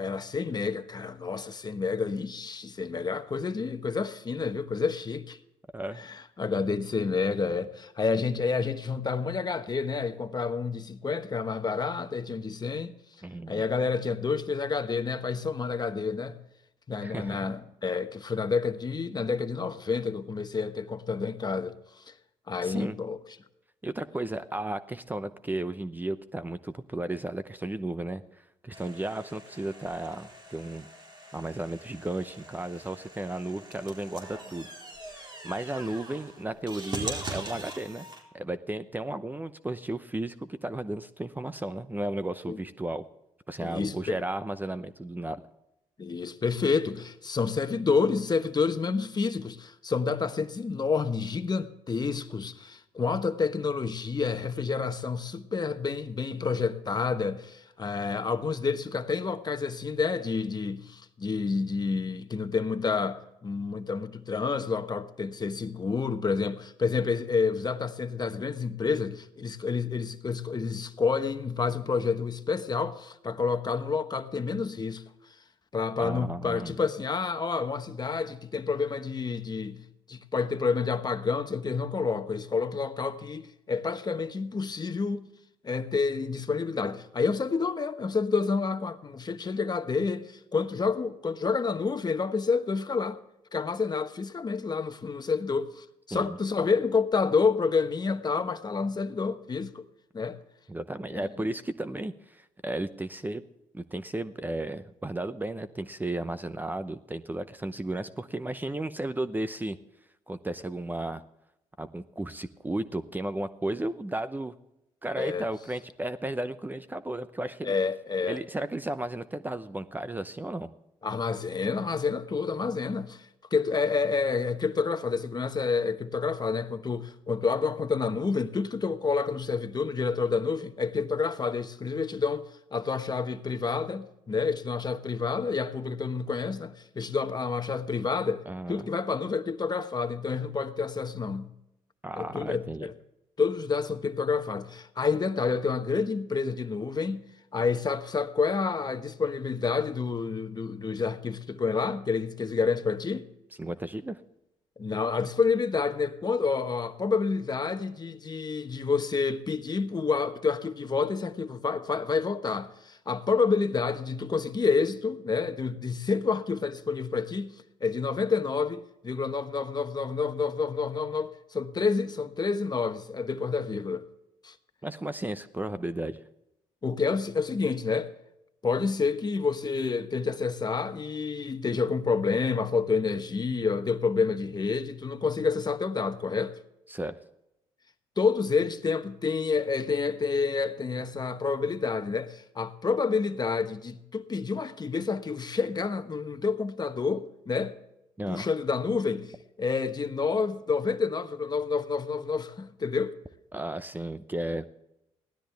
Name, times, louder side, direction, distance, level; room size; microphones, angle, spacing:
voice 1, 0.0-5.4 6.0-12.9 13.5-16.4 16.9-22.1 22.5-23.2 42.5-42.6 43.6-44.2 46.0-75.0 75.7-79.8 80.1-85.3 85.6-93.2 93.5-99.9 100.1-100.4 101.1-101.3 115.2-115.5 117.6-118.4 121.0-132.4 132.7-141.5 142.1-142.9 143.4-147.3 147.5-153.3 154.8-174.0 174.4-174.5 176.8-178.1 178.6-186.6 188.2-197.8 198.3-203.1, left 5 dB, 35° left, 1.1 m, -29 dB
voice 2, 13.2-13.6 17.0-17.4 22.6-23.0 23.8-30.9 31.3-34.7 35.1-38.1 38.3-40.3 40.6-43.0 43.5-45.4 76.0-76.7 96.1-96.4 100.7-103.4 103.7-109.8 110.3-111.2 111.8-114.5 115.0-117.7 118.3-120.7 138.5-138.8 142.0-142.9 153.6-154.2 174.8-176.2 186.9-187.2 198.2-198.5 203.5-204.7, right 1 dB, 15° right, 0.8 m, -34 dB
cd in the computer, 28.7-38.2, right 2 dB, 35° right, 4.1 m, -42 dB
17.0 x 12.5 x 3.4 m
supercardioid pair, 65°, 13 cm